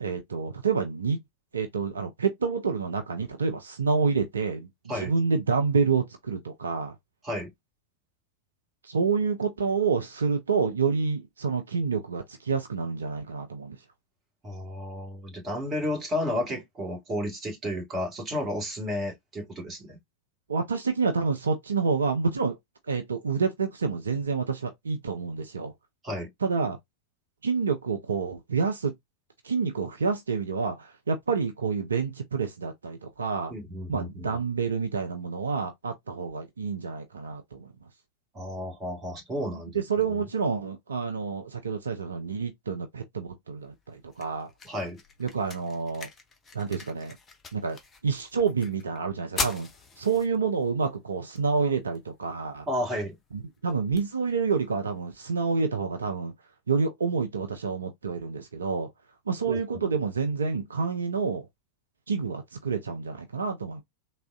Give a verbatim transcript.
えっと、例えばに、えっと、あの、ペットボトルの中に、例えば砂を入れて、自はい。分でダンベルを作るとか、はい。そういうことをすると、よりその筋力がつきやすくなるんじゃないかなと思うんですよ。ああ、じゃあダンベルを使うのが結構効率的というか、そっちの方がおすすめっていうことですね。私的には多分そっちの方が、もちろん、えっと、腕立て伏せも全然私はいいと思うんですよ。はい。ただ、筋力をこう増やす、筋肉を増やすという意味では、やっぱりこういうベンチプレスだったりとか、うん、うん、まあ、うん。うん。ダンベルみたいなものはあった方がいいんじゃないかなと思います。ああ、はあ、はあ、そうなんで、ですね。それももちろん、あの、先ほど伝えたそのにリットルのペットボトルだったりとか、はい。よくあの、なんていうんですかね、なんか一升瓶みたいなのあるじゃないですか。多分、そういうものをうまくこう砂を入れたりとか、ああ、はい。多分水を入れるよりかは多分砂を入れた方が多分より重いと私は思ってはいるんですけど、まあ、そういうこほうほう。とでも全然簡易の器具は作れちゃうんじゃないかなと思います。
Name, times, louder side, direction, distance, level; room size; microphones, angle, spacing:
voice 1, 0.0-1.2 1.5-6.9 8.8-13.8 20.5-22.6 22.9-25.7 26.4-26.8 27.4-28.9 29.4-33.5 33.9-37.7 39.7-44.5 45.2-46.1 46.5-47.1 47.5-47.8 48.0-49.7 50.0-52.7 53.3-56.3 56.7-58.9 59.3-61.5 62.1-63.8, right 5 dB, 70° right, 0.4 m, -28 dB
voice 2, 14.4-20.0 26.0-26.3 33.5-34.4 38.3-39.8 40.1-40.3 44.6-45.0 52.7-53.1 59.5-59.6, left 1 dB, 25° right, 1.3 m, -32 dB
sound 1, 43.6-55.6, left 4 dB, 20° left, 0.7 m, -42 dB
3.5 x 2.1 x 2.2 m
figure-of-eight pair, 90°, 0 cm